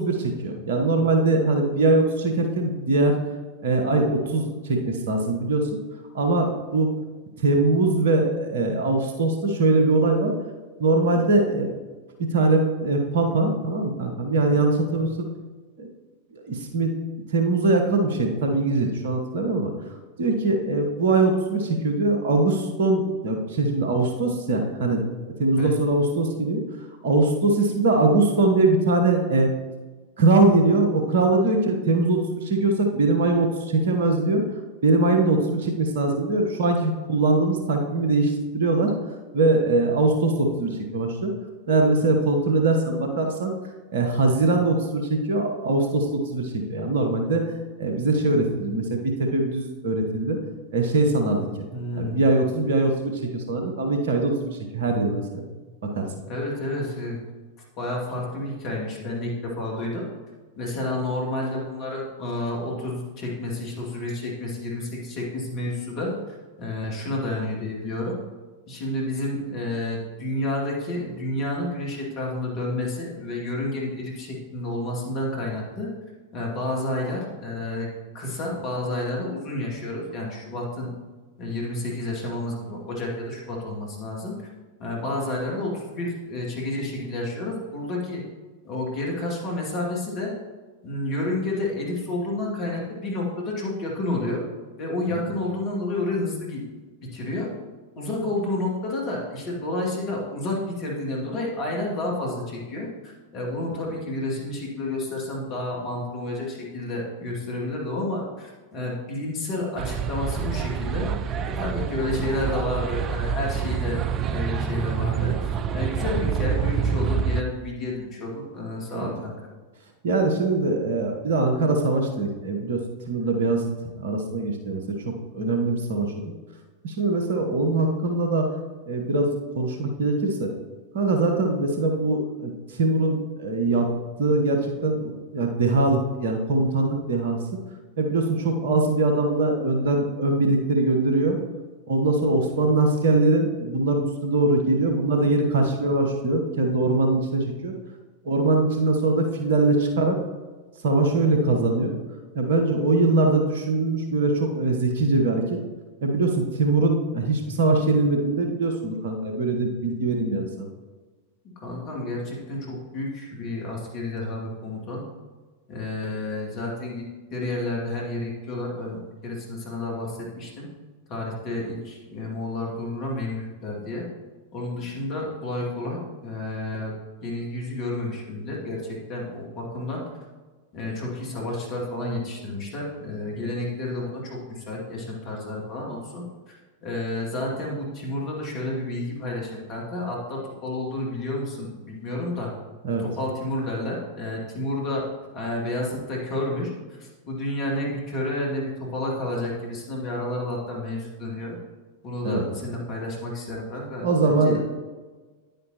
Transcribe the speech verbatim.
bir çekiyor. Yani normalde hani bir ay otuz çekerken diğer e, ay otuz çekmesi lazım biliyorsun. Ama bu Temmuz ve e, Ağustos'ta şöyle bir olay var. Normalde e, bir tane e, papa, tamam mı kankam? Yani yanlış hatırlamıyorsun, ismi Temmuz'a yakın bir şey. Tabii İngilizce şu an hatırlamıyorum ama. Diyor ki e, bu ay otuz bir çekiyor diyor. Ağustos, ya şey şimdi Ağustos ya hani Temmuz'dan sonra Ağustos geliyor. Ağustos isminde Ağuston diye bir tane e, kral geliyor. O kral da diyor ki Temmuz otuz bir çekiyorsak benim ayım otuz çekemez diyor. Benim ayım da otuz bir çekmesi lazım diyor. Şu anki kullandığımız takvimi değiştiriyorlar ve e, Ağustos'ta otuz bir çekmeye başlıyor. Eğer mesela kontrol edersen bakarsan e, Haziran'da otuz bir çekiyor, Ağustos'ta otuz bir çekiyor. Yani normalde e, bize şey öğretildi. Mesela bir tepe bütüs öğretildi. E, şey sanardık ki. Yani bir ay otuz, bir ay otuz bir çekiyor sanardık ama iki ayda otuz bir çekiyor her yıl mesela. Bakarsın. Evet evet. E, bayağı farklı bir hikayemiş. Ben de ilk defa duydum. Mesela normalde bunların e, otuz çekmesi, işte otuz bir çekmesi, yirmi sekiz çekmesi mevzusu da e, şuna dayanıyor diye biliyorum. Şimdi bizim e, dünyadaki dünyanın güneş etrafında dönmesi ve yörüngenin elips şeklinde olmasından kaynaklı e, bazı aylar e, kısa, bazı aylarda uzun yaşıyoruz. Yani Şubat'ın yirmi sekiz yaşamamız, Ocak ya da Şubat olması lazım. E, bazı aylarda otuz bir e, çekecek şekilde yaşıyoruz. Buradaki o geri kaçma mesafesi de yörüngede elips olduğundan kaynaklı bir noktada çok yakın oluyor. Ve o yakın olduğundan dolayı oraya hızlı bitiriyor. Uzak olduğu noktada da işte dolayısıyla uzak bitirdiğinden dolayı aylar daha fazla çekiyor. Yani bunu tabii ki bir resimli şekilde göstersem daha mantıklı olacak şekilde gösterebilirdim ama e, bilimsel açıklaması bu şekilde. Tabii ki öyle şeyler de var. Yani her şeyde öyle şeyler var. Yani güzel bir hikaye büyümüş olduk, ileri bir bilgi edinmiş olduk. E, sağ olun. Yani şimdi e, bir de Ankara Savaşı dedik. E, biliyorsun Timur'la Beyazıt arasında geçti. Mesela çok önemli bir savaş oldu. Şimdi mesela onun hakkında da e, biraz konuşmak gerekirse, kanka zaten mesela bu e, Timur'un e, yaptığı gerçekten yani dehalık, yani komutanlık dehası. E, biliyorsun çok az bir adam da önden ön birlikleri gönderiyor. Ondan sonra Osmanlı askerleri bunların üstüne doğru geliyor. Bunlar da geri kaçmaya başlıyor. Kendi ormanın içine çekiyor. Ormanın içinden sonra da fillerle çıkarak savaşı öyle kazanıyor. Ya bence o yıllarda düşünülmüş böyle çok e, zekice bir hareket. Ya biliyorsun Timur'un hiçbir savaş yenilmediğinde biliyorsunuz kanka. Böyle de bir bilgi vereyim yani sana. Kankam gerçekten çok büyük bir askeri deha ve komutan. Ee, zaten gittikleri yerlerde her yere gidiyorlar. Ben bir keresinde sana daha bahsetmiştim. Tarihte ilk e, Moğollar durduran Memlükler diye. Onun dışında kolay kolay e, yenilgi yüzü görmemiş millet. Gerçekten o bakımdan e, çok iyi savaşçılar falan yetiştirmişler. E, gelenekleri de buna çok müsait, yaşam tarzları falan olsun. E, zaten bu Timur'da da şöyle bir bilgi paylaşayım kanka. Hatta Topal olduğunu biliyor musun? Bilmiyorum da. Evet. Topal Timur derler. E, Timur da e, Beyazıt'ta körmüş. Bu dünya ne bir köre ne bir topala kalacak gibisinden bir aralarda hatta mevcut dönüyor. Bunu da evet. Seninle paylaşmak isterim kanka. O zaman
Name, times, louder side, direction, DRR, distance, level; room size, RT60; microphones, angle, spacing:
voice 1, 0.0-3.2 3.6-5.7 6.1-6.9 7.4-10.3 10.8-11.7 12.2-15.3 15.8-15.9 16.3-16.9 17.3-19.7 20.2-25.0 25.4-26.6 27.0-29.5 30.2-34.4 34.8-38.9 39.3-41.3 41.7-43.5 43.9-47.5 47.8-50.4 50.7-51.4 51.9-55.5 55.8-56.0 118.9-119.1 120.0-122.8 123.1-123.7 124.0-126.1 126.8-128.5 128.9-130.5 130.9-132.5 132.8-133.9 134.2-137.4 138.0-141.4 141.9-147.7 148.2-150.2 150.8-151.9 152.3-155.6 156.0-160.7 192.8-193.0 202.2-202.4 204.0-204.6, right 2 dB, 60° right, 4 dB, 1.1 m, -22 dB
voice 2, 51.7-52.3 56.3-57.2 57.8-60.1 60.6-68.2 68.7-75.9 76.3-77.9 78.1-80.9 81.4-84.4 84.8-88.2 88.6-90.3 90.8-94.4 94.8-96.6 97.0-97.5 98.0-111.1 111.4-114.0 114.3-119.4 161.6-165.0 165.7-167.0 167.3-170.7 171.1-174.1 174.5-176.9 177.2-180.0 180.7-186.5 186.8-192.5 193.0-195.1 195.3-196.7 197.0-201.6 202.0-204.6, left 1 dB, 40° left, -2 dB, 2.5 m, -30 dB
sound 1, 109.8-117.4, right 7 dB, 30° right, 0.4 m, -27 dB
9.7 x 9.1 x 2.9 m, 1.3 s
figure-of-eight pair, 90°, 0 cm